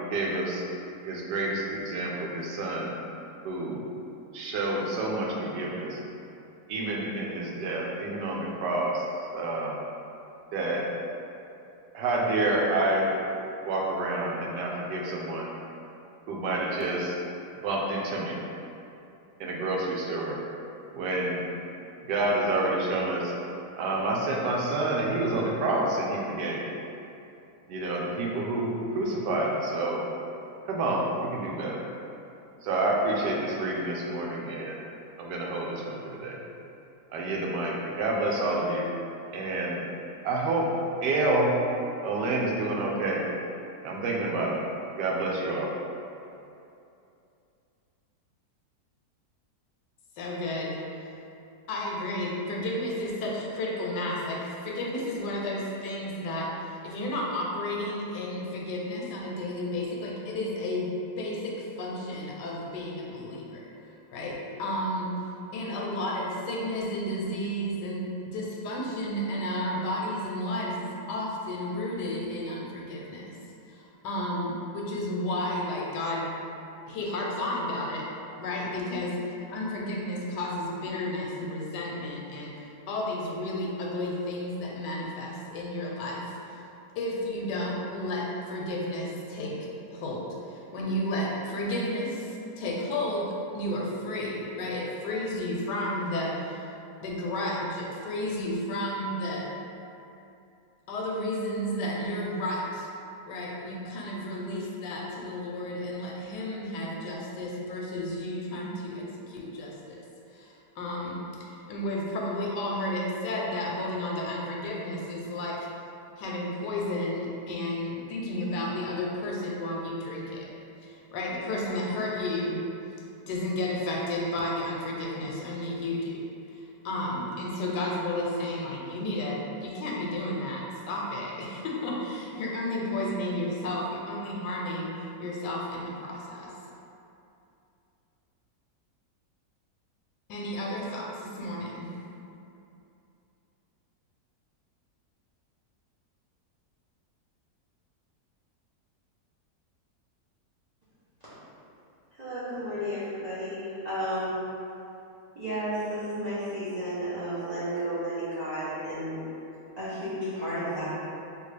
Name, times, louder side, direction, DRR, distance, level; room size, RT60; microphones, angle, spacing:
voice 1, 0.1-0.6 1.0-2.9 3.4-3.8 4.3-6.0 6.7-9.1 9.3-9.8 10.5-10.9 11.9-13.1 13.6-15.5 16.3-17.1 17.6-18.4 19.4-20.4 20.9-21.4 22.0-23.3 23.8-26.6 27.7-30.0 30.7-31.8 32.6-34.8 35.2-36.4 37.1-38.9 39.3-39.8 40.2-40.7 41.0-41.5 42.0-43.2 43.8-44.6 45.0-45.7, right 2 dB, 90° right, -2 dB, 1.2 m, -28 dB
voice 2, 50.2-50.7 51.7-63.7 64.1-65.1 65.5-73.4 73.7-76.3 76.9-78.0 78.4-86.6 87.0-96.7 97.0-99.4 100.9-102.9 103.3-110.0 110.3-115.6 116.2-120.5 120.8-122.6 123.3-126.2 126.5-136.5 140.3-141.9, left 1 dB, 85° left, -2 dB, 1.2 m, -32 dB
voice 3, 152.2-154.4 155.4-159.2 159.8-160.8, equal, 55° right, -13 dB, 0.4 m, -32 dB
3.6 x 2.4 x 3.2 m, 2.7 s
omnidirectional pair, 1.8 m